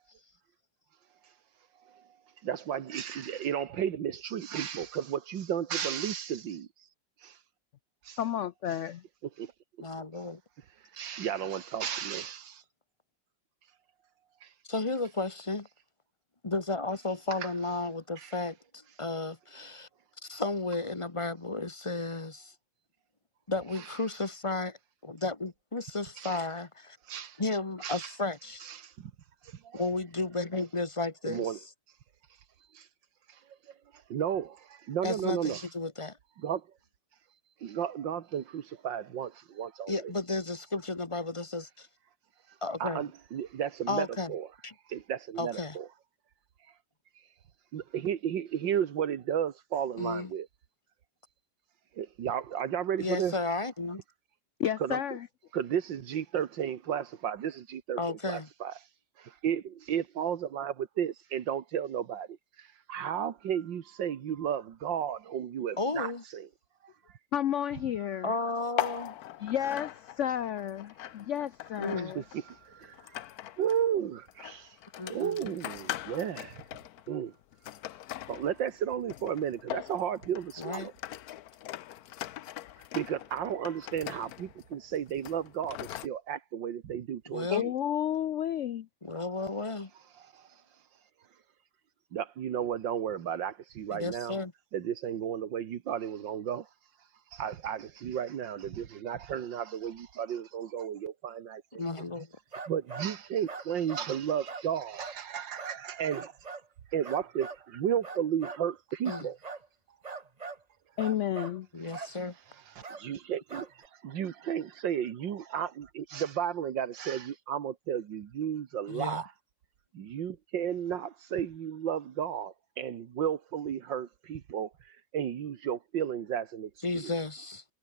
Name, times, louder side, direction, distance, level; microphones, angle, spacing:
voice 1, 2.4-6.7 8.1-8.2 9.4-9.5 11.0-12.6 17.4-17.5 18.2-18.3 23.7-23.9 26.2-26.4 27.1-27.3 27.8-28.1 28.6-28.9 29.7-29.8 31.3-31.6 34.1-34.6 34.9-35.6 36.4-36.6 37.6-39.3 39.6-40.1 42.8-44.5 44.9-45.9 47.7-50.5 52.0-53.4 54.8-55.0 55.5-58.7 59.4-62.3 62.9-66.5 71.9-72.5 73.6-74.6 75.1-76.5 77.1-77.3 78.3-80.9 82.9-87.7 92.1-94.4 94.7-96.6 97.3-101.8 102.7-106.3 106.9-109.4 112.0-112.1 113.0-113.6 114.0-119.3 120.0-124.7 125.1-126.7 126.9-127.1, right 9 dB, 85° right, 2.0 m, -33 dB
voice 2, 8.2-9.0 54.6-55.3 67.3-68.3 69.4-69.9 70.2-72.2 87.5-88.9 111.0-111.7, left 10 dB, 85° left, 0.6 m, -31 dB
voice 3, 9.8-10.4 14.7-15.7 16.4-19.9 20.3-22.5 23.5-24.8 25.0-27.0 27.4-28.7 29.7-31.5 35.0-36.2 39.9-41.9 42.6-43.1 43.9-44.3 44.6-44.7 45.4-45.8 50.0-50.3 53.0-54.0 58.0-58.5 65.8-66.2 68.2-69.1 71.8-72.1 75.0-75.5 80.6-80.9 87.3-87.6 89.0-89.9 93.9-94.5 101.7-102.3 109.0-109.3 111.7-112.3 118.9-119.2 126.8-127.6, left 2 dB, 20° left, 1.2 m, -33 dB
sound 1, 68.8-73.8 74.3-86.1, left 13 dB, 65° left, 1.0 m, -41 dB
sound 2, 102.5-103.1 103.5-104.1 104.5-104.7 105.0-105.2 105.6-105.7 106.1-106.7 107.0-107.6 108.0-108.6 109.0-109.7 110.0-110.6 111.0-111.5 111.9-112.1 112.8-113.1 113.5-113.9, right 4 dB, 25° right, 1.1 m, -41 dB
omnidirectional pair, 1.9 m